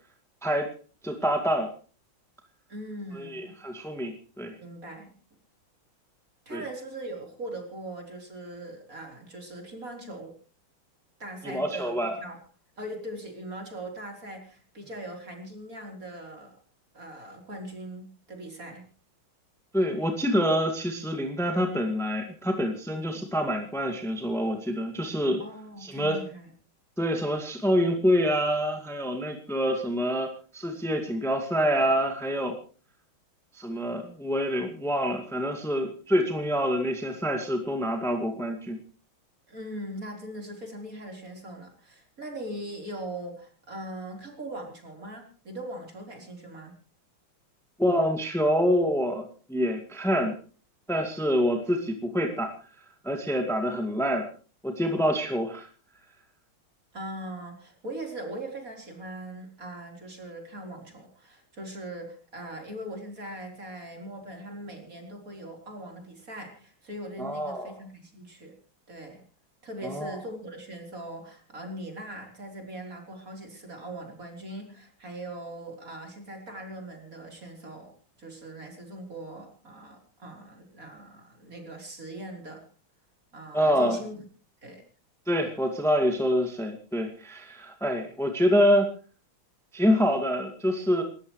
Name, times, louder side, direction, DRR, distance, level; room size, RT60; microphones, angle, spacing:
voice 1, 1.0-1.7 3.1-4.5 6.5-6.6 11.4-12.2 19.7-25.4 25.8-26.2 27.0-32.6 33.5-38.8 47.8-50.4 50.9-52.5 53.0-54.3 54.6-55.7 67.2-67.7 69.8-70.2 83.5-84.0 85.3-88.9 89.7-91.0, equal, ahead, 4 dB, 2.0 m, -26 dB
voice 2, 2.7-3.6 4.6-5.1 6.5-10.3 11.2-12.4 12.8-16.6 16.9-18.9 25.4-26.5 39.5-46.8 56.9-68.5 68.9-69.2 69.6-77.9 78.2-82.6 83.3-84.3 84.6-84.8, right 1 dB, 40° right, 2 dB, 4.7 m, -40 dB
29.0 x 14.0 x 3.2 m, 0.39 s
omnidirectional pair, 2.3 m